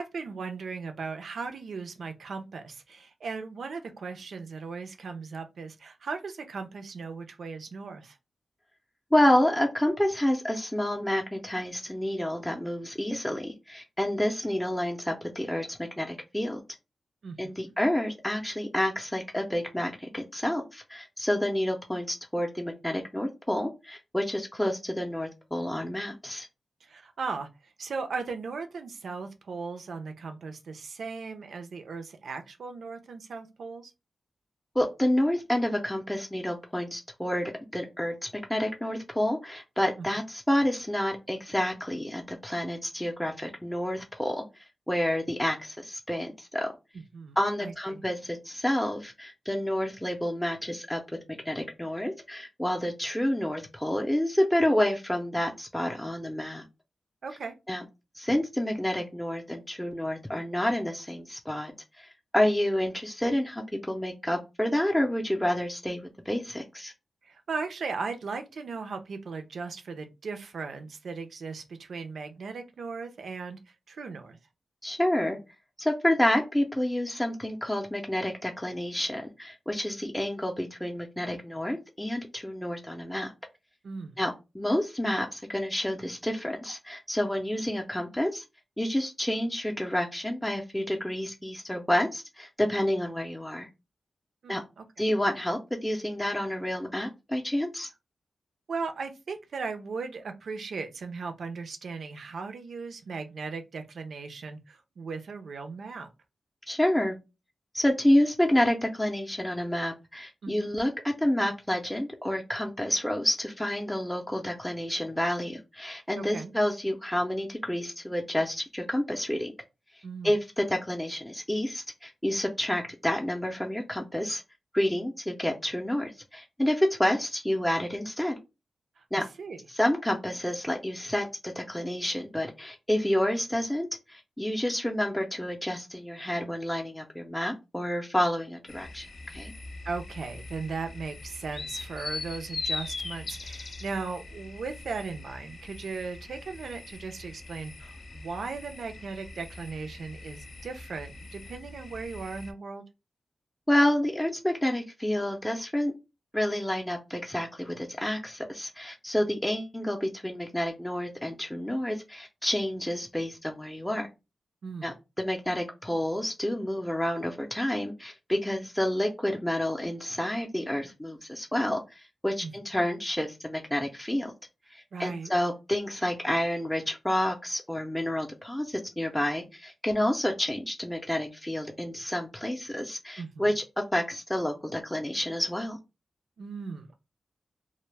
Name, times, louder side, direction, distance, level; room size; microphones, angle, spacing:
voice 1, 0.0-8.2 17.2-17.7 26.8-33.9 40.0-40.1 46.9-48.0 57.2-57.5 67.2-74.4 83.8-84.1 94.4-95.0 98.7-106.1 110.4-110.7 116.2-116.5 120.0-120.3 129.1-129.6 139.8-152.8 164.6-164.9 172.4-172.5 174.9-175.3 183.2-183.5 186.4-186.9, right 4 dB, 80° right, 0.4 m, -37 dB
voice 2, 9.1-16.6 17.4-26.5 34.7-46.7 47.4-51.0 51.5-56.7 57.7-57.8 58.1-61.7 62.0-66.9 74.8-75.4 75.8-83.3 84.2-88.4 88.8-93.7 94.5-94.6 95.0-97.9 106.7-107.2 107.7-119.5 120.2-124.4 124.7-128.4 129.1-129.2 129.7-139.5 153.7-155.9 156.3-164.1 164.8-174.3 174.7-183.6 183.9-185.8, left 1 dB, 10° left, 0.5 m, -29 dB
sound 1, 138.7-152.5, left 3 dB, 65° left, 0.4 m, -41 dB
2.1 x 2.0 x 3.2 m
cardioid pair, 50°, 0 cm